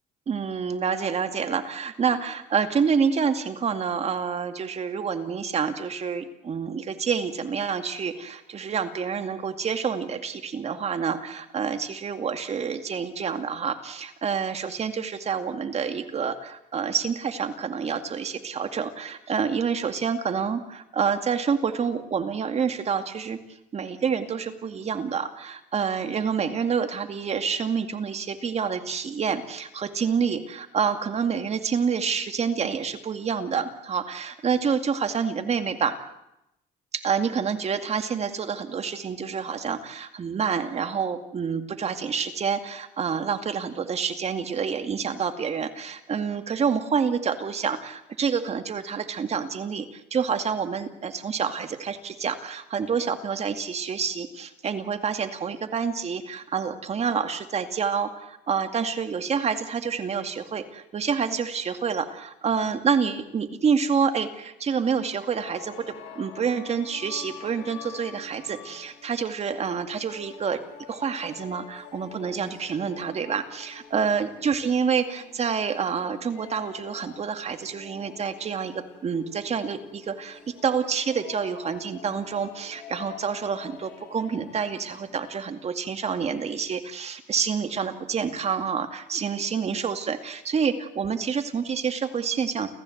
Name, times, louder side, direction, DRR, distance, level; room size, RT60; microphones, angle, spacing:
voice 1, 0.3-23.4 23.7-36.0 36.9-70.6 70.9-92.7, right 6 dB, 40° right, 8 dB, 2.3 m, -28 dB
sound 1, 65.3-85.2, left 7 dB, 85° left, 6.5 m, -46 dB
30.0 x 14.5 x 7.9 m, 0.85 s
cardioid pair, 110°, 17 cm